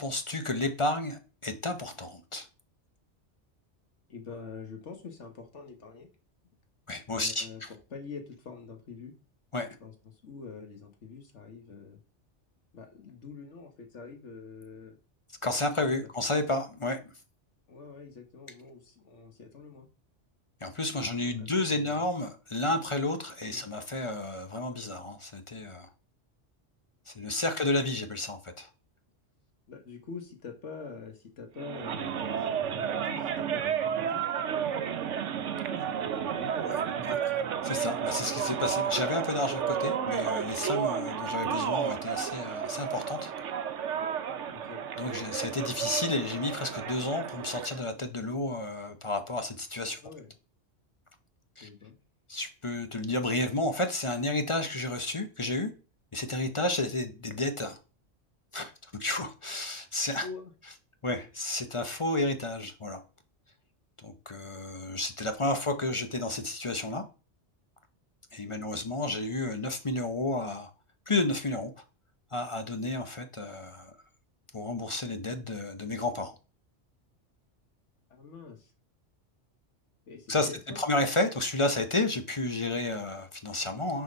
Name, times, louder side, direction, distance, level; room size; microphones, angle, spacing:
voice 1, 0.0-2.5 6.9-7.7 9.5-9.7 15.4-17.1 20.6-25.9 27.1-28.7 36.6-37.2 37.6-43.3 45.0-50.0 51.6-51.7 52.3-55.7 56.1-57.8 58.5-58.7 59.0-60.3 61.0-63.0 64.0-67.0 68.3-70.7 71.1-71.8 72.3-73.9 74.5-76.3 80.3-80.5 80.8-84.0, left 2 dB, 30° left, 0.7 m, -31 dB
voice 2, 4.1-6.1 7.1-9.1 9.8-12.0 12.7-15.0 15.8-16.1 17.7-19.9 20.9-22.0 23.4-23.7 29.7-34.2 35.3-37.2 44.5-44.9 50.0-50.3 51.6-52.0 60.2-60.5 68.3-68.7 78.1-78.7 80.1-80.8, left 5 dB, 80° left, 1.7 m, -45 dB
sound 1, 31.6-47.8, right 8 dB, 85° right, 1.0 m, -32 dB
6.6 x 4.6 x 5.4 m
omnidirectional pair, 1.2 m